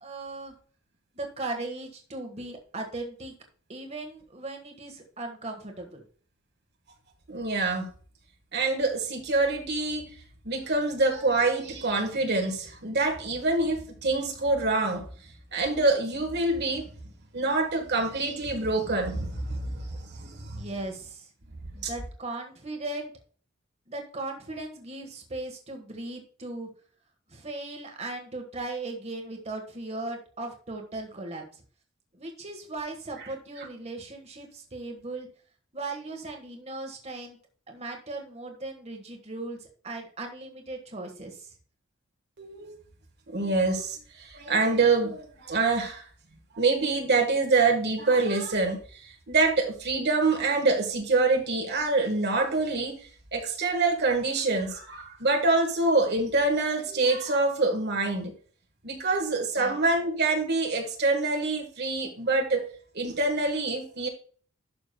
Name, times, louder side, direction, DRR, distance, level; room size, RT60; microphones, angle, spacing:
voice 1, 0.0-0.5 1.1-3.3 3.7-6.0 20.5-21.3 21.7-23.1 23.9-26.7 27.3-31.6 32.1-35.3 35.7-37.4 37.7-41.5 59.6-59.8, right 2 dB, 30° right, 3 dB, 1.5 m, -37 dB
voice 2, 7.3-7.9 8.5-10.2 10.4-15.0 15.5-16.9 17.3-20.6 21.8-21.9 33.2-33.3 33.6-33.7 42.4-42.8 43.3-46.0 46.5-58.3 58.8-62.7 62.9-64.1, right 3 dB, 55° right, 3 dB, 1.5 m, -26 dB
12.0 x 6.1 x 2.3 m, 0.43 s
head